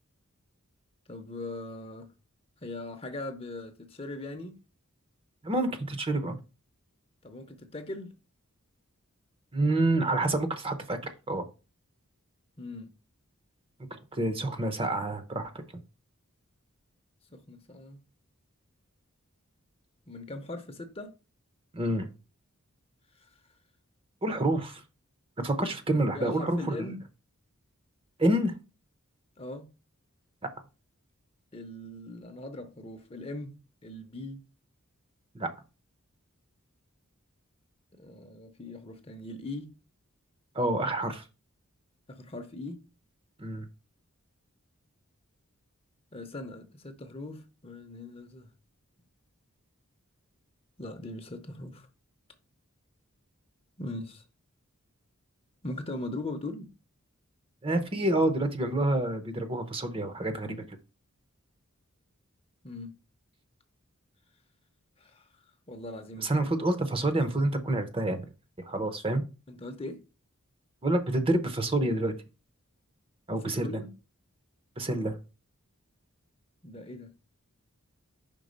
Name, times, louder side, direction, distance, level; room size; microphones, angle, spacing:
voice 1, 1.1-2.1 2.6-4.6 7.2-8.1 12.6-12.9 17.3-18.0 20.1-21.1 23.2-23.3 26.1-27.0 29.4-29.7 31.5-33.5 33.8-34.4 38.0-39.7 42.1-42.8 46.1-48.5 50.8-51.9 53.8-54.2 55.6-56.7 62.6-62.9 65.0-65.3 65.7-66.5 69.5-70.0 73.3-73.9 76.6-77.1, left 2 dB, 25° left, 0.7 m, -40 dB
voice 2, 5.4-6.4 9.5-11.0 11.3-11.4 13.9-15.5 21.7-22.1 24.2-24.8 25.4-26.9 28.2-28.5 35.3-35.5 40.5-41.2 43.4-43.7 57.6-60.6 66.2-68.3 68.6-69.2 70.8-72.1 73.3-73.8 74.8-75.1, right 1 dB, 25° right, 0.7 m, -28 dB
5.3 x 3.7 x 5.1 m
head